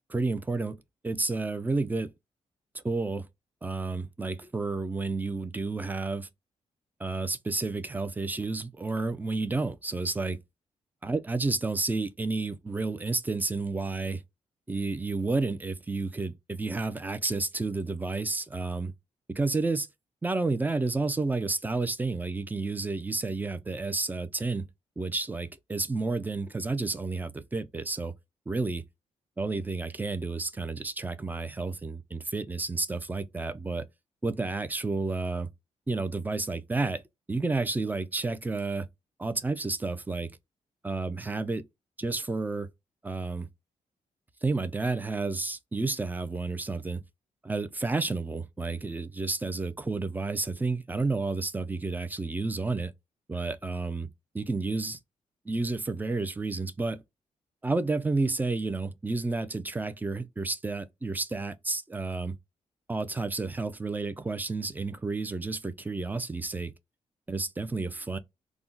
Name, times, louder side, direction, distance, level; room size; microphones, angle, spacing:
voice 1, 0.1-0.8 1.0-2.1 2.8-3.3 3.6-6.3 7.0-10.4 11.0-14.2 14.7-18.9 19.3-19.9 20.2-24.7 25.0-28.1 28.5-28.8 29.4-33.8 34.2-35.5 35.9-37.0 37.3-38.9 39.2-40.3 40.8-41.6 42.0-42.7 43.0-43.5 44.4-47.0 47.4-52.9 53.3-54.1 54.3-55.0 55.5-57.0 57.6-62.4 62.9-66.7 67.3-68.2, right 3 dB, 15° right, 0.4 m, -31 dB
2.3 x 2.1 x 3.8 m
cardioid pair, 90°, 12 cm